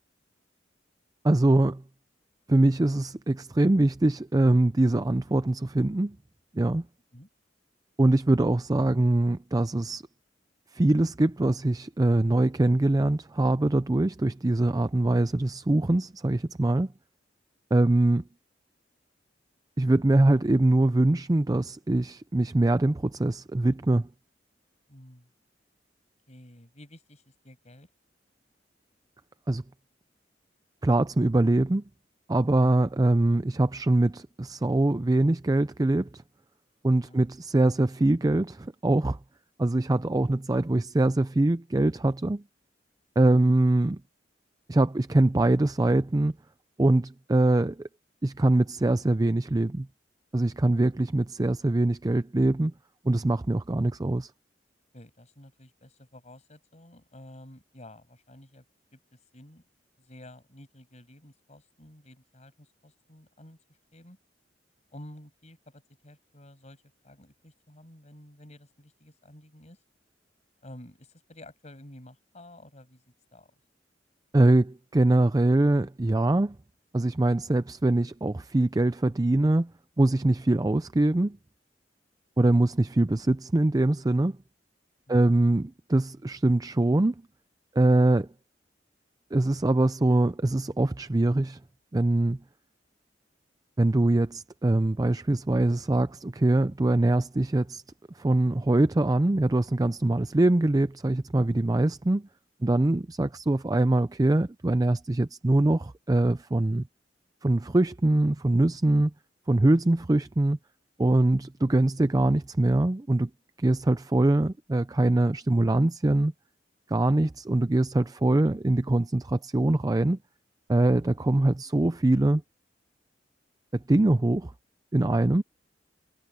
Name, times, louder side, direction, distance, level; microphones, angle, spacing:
voice 1, 1.2-1.8 2.5-6.2 6.5-6.8 8.0-10.0 10.7-16.9 17.7-18.2 19.8-24.1 29.5-29.6 30.8-31.8 32.3-36.2 36.8-39.2 39.6-42.4 43.2-44.0 44.7-46.3 46.8-47.8 48.2-49.9 50.3-52.7 53.0-54.3 74.3-76.6 76.9-79.7 80.0-81.4 82.4-84.4 85.1-87.1 87.7-88.3 89.3-91.6 91.9-92.4 93.8-97.8 98.2-102.3 102.6-106.8 107.4-109.1 109.5-110.6 111.0-113.3 113.6-116.3 116.9-120.2 120.7-122.4 123.9-124.5 124.9-125.4, right 2 dB, 20° right, 0.5 m, -23 dB
voice 2, 24.9-25.3 26.3-27.9 36.9-37.2 50.6-50.8 54.9-58.6 58.9-59.7 60.0-63.6 63.9-64.2 64.9-69.8 70.6-73.0 73.3-73.5 85.1-85.4 121.6-121.8, left 1 dB, 40° left, 6.8 m, -51 dB
head